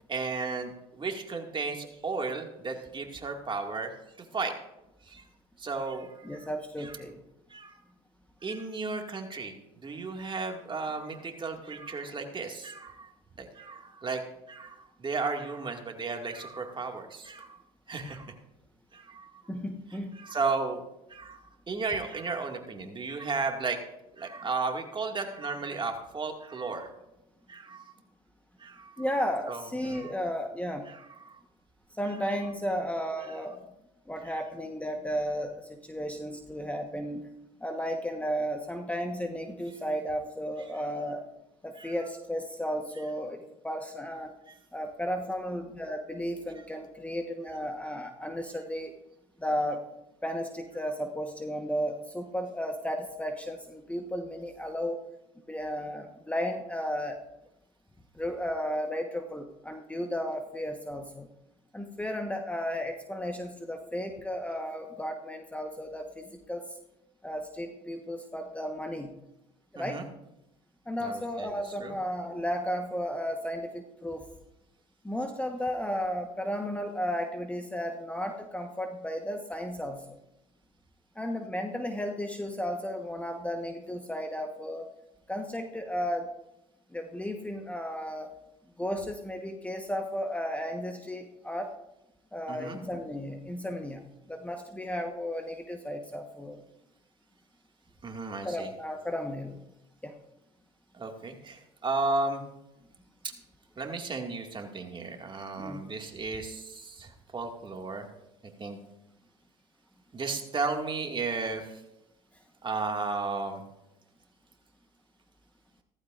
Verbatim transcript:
and which contains oil that gives her power to fight. So, Yes, absolutely. in your country, do you have uh, mythical creatures like this? Like, like they are humans, but they have like superpowers. So, in your in your own opinion, do you have like like uh, we call that normally a folklore? Yeah, So, see, uh, yeah. Sometimes uh, uh, what happening that uh, situations to happen uh, like and uh, sometimes a negative side of so uh, the fear stress also it person uh, uh, personal uh, belief and can create an uh, uh, unnecessarily the panistic uh, supposed to and uh, super uh, satisfactions and people many allow uh, blind uh, uh, rightful and due the fears also and fear and uh, explanations to the fake uh, governments also the physical uh, state peoples for the money right mm-hmm. and I would also say uh, that's some true. uh, lack of uh, scientific proof most of the uh, paranormal uh, activities are not comforted by the science also and mental health issues also one of the negative side of uh, construct uh, the belief in uh, ghosts may be case of uh, anxiety or uh, Mm-hmm. insomnia insomnia that must be have uh, negative sides of uh, Mm-hmm. I phenom- see. uh, phenomenal yeah Okay. Um, let me send you something here. Um, mm. this is folklore. I think. Just tell me if um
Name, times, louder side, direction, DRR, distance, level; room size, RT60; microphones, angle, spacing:
voice 1, 0.0-3.9 4.3-4.5 5.1-5.2 5.6-6.5 6.8-7.0 7.5-7.8 8.4-9.5 9.8-13.1 13.4-14.2 14.5-17.6 17.9-18.3 18.9-19.3 20.1-20.8 21.1-23.8 24.2-26.9 27.5-27.9 28.6-29.0 29.5-30.1 30.9-31.4 41.7-41.9 69.8-70.0 71.0-72.0 92.5-92.8 98.0-98.7 100.9-102.4 103.8-108.1 108.6-108.8 110.1-111.8 112.6-113.6, right 4 dB, 30° right, 3 dB, 2.1 m, -34 dB
voice 2, 6.2-7.2 19.5-20.2 29.0-30.8 31.9-33.6 34.1-37.3 37.6-41.2 41.6-44.3 44.7-48.9 49.4-49.8 50.2-55.0 55.5-57.2 58.1-61.3 61.7-66.8 67.2-69.2 69.7-70.0 70.9-74.3 75.0-80.2 81.1-84.8 85.3-86.3 86.9-88.3 88.8-91.7 92.3-96.6 98.4-99.6 100.0-100.2 105.6-105.9, equal, 10° left, 4 dB, 1.2 m, -34 dB
15.5 x 14.0 x 2.6 m, 0.90 s
hypercardioid pair, 75°, 17 cm